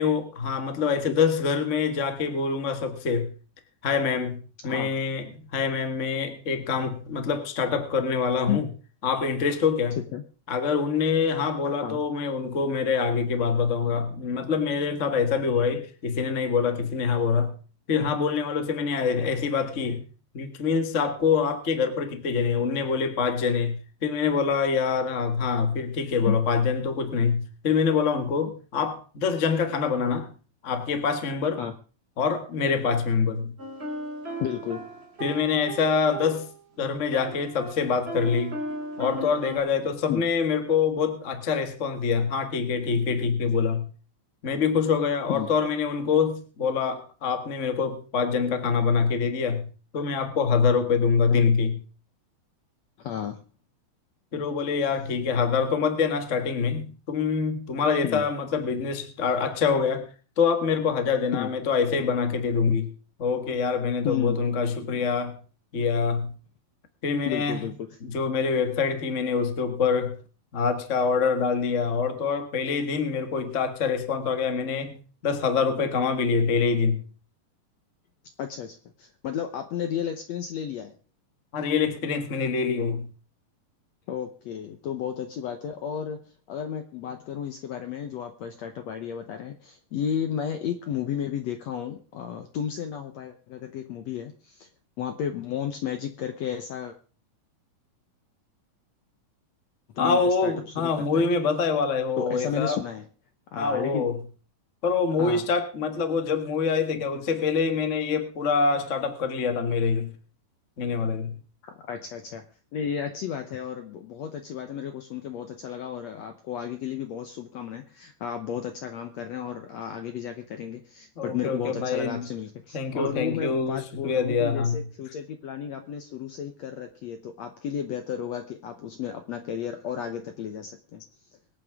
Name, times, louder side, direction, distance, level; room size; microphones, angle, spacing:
voice 1, 0.0-3.3 3.8-8.7 9.0-10.0 10.5-17.5 17.9-20.0 20.3-30.3 30.6-31.6 32.2-33.5 35.2-36.5 36.8-38.6 39.0-43.9 44.4-51.8 54.3-60.1 60.4-62.9 63.2-65.4 65.7-66.3 67.0-67.7 68.0-70.2 70.5-77.0 81.5-83.1 100.0-102.8 103.6-104.2 104.8-110.1 110.8-111.4 121.2-122.3 122.7-124.8, left 5 dB, 60° left, 0.7 m, -25 dB
sound 1, 33.6-36.6 37.1-39.6, right 1 dB, 20° right, 2.1 m, -36 dB
voice 2, 34.4-34.9 40.1-40.2 45.3-45.5 51.3-51.4 53.0-53.4 58.0-58.2 61.3-61.5 64.0-64.4 67.3-67.9 78.4-81.0 84.1-94.7 95.0-96.9 99.9-101.3 102.2-103.0 103.5-104.0 105.2-105.5 111.9-112.4 112.7-131.0, left 9 dB, 75° left, 1.6 m, -33 dB
24.0 x 8.9 x 3.6 m
omnidirectional pair, 4.2 m